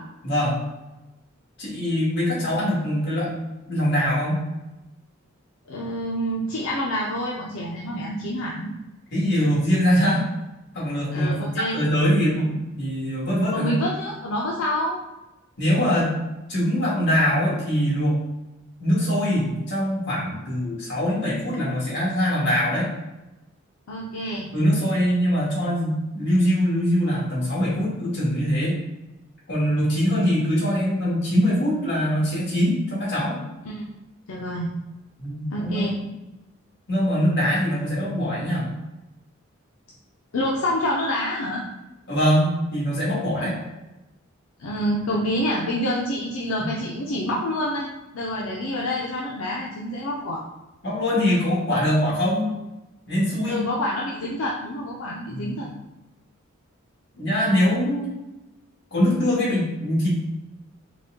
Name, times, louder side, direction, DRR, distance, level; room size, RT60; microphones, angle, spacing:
voice 1, 0.2-0.6 1.6-3.3 3.7-4.4 9.1-10.2 10.7-13.7 15.6-16.1 16.5-18.2 18.8-22.9 24.5-28.8 29.5-33.3 35.2-35.9 36.9-38.7 42.1-43.6 50.8-52.5 53.1-53.7 55.3-55.6 57.1-58.0 58.9-60.1, equal, 55° left, -6 dB, 1.4 m, -23 dB
voice 2, 5.7-8.7 11.1-11.8 13.5-15.0 23.9-24.5 33.7-33.9 34.3-34.7 35.5-35.9 40.3-41.6 43.4-43.5 44.6-50.4 53.5-55.7, equal, 75° left, -3 dB, 0.5 m, -27 dB
4.0 x 2.2 x 3.6 m, 1.0 s
head